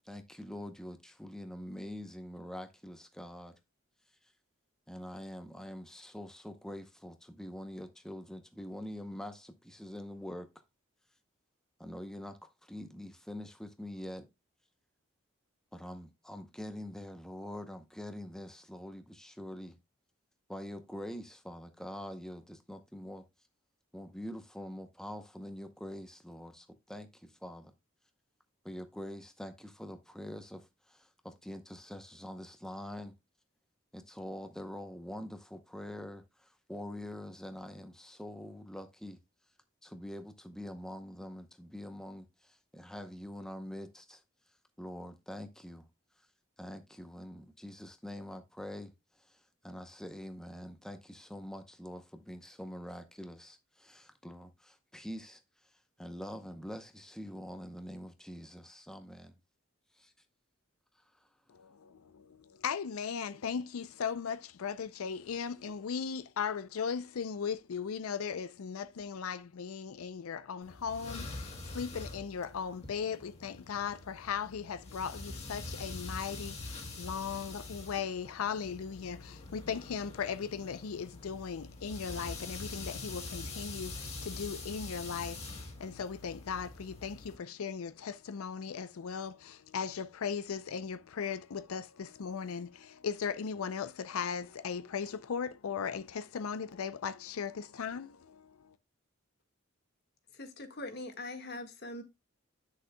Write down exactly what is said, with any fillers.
Thank you, Lord. You are truly an amazing, miraculous God. And I am, I am so, so grateful to be one of your children, to be one of your masterpieces in the work. I know you're not completely finished with me yet, but I'm, I'm getting there, Lord. I'm getting there slowly but surely. By your grace, Father God, you, there's nothing more, more beautiful and more powerful than your grace, Lord. So thank you, Father, for your grace. Thank you for the prayers of, of the intercessors on this line. It's all, they're all wonderful prayer warriors, and I am so lucky to be able to be among them and to be among, and have you in our midst, Lord. Thank you. Thank you. In Jesus' name I pray, and I say amen. Thank you so much, Lord, for being so miraculous. Lord, peace and love and blessings to you all in the name of Jesus. Amen. Amen. Thank you so much, Brother J M. And we are rejoicing with you. We know there is nothing like being in your own home, sleeping in your own bed. We thank God for how he has brought you such a mighty long way. Hallelujah. We thank him for everything that he is doing in your life and everything that he will continue to do in your life. And so we thank God for you. Thank you for sharing your testimony as well as your praises and your prayer with us this morning. Is there anyone else that has a praise report or a testimony that they would like to share at this time? Sister Courtney, I have some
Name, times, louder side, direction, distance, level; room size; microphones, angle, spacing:
voice 1, 0.0-3.6 4.2-4.3 4.9-10.5 11.8-14.3 15.7-19.8 20.5-23.2 23.9-27.7 28.6-33.1 33.9-39.2 39.8-44.2 44.8-45.9 46.6-59.4 59.9-60.1 61.0-61.3, left 1 dB, 5° left, 0.7 m, -45 dB
voice 2, 61.5-98.8, left 6 dB, 90° left, 0.5 m, -38 dB
sound 1, 70.6-87.4, left 2 dB, 30° left, 2.0 m, -45 dB
voice 3, 100.3-102.0, left 2 dB, 50° left, 1.6 m, -42 dB
10.0 x 6.5 x 2.2 m
head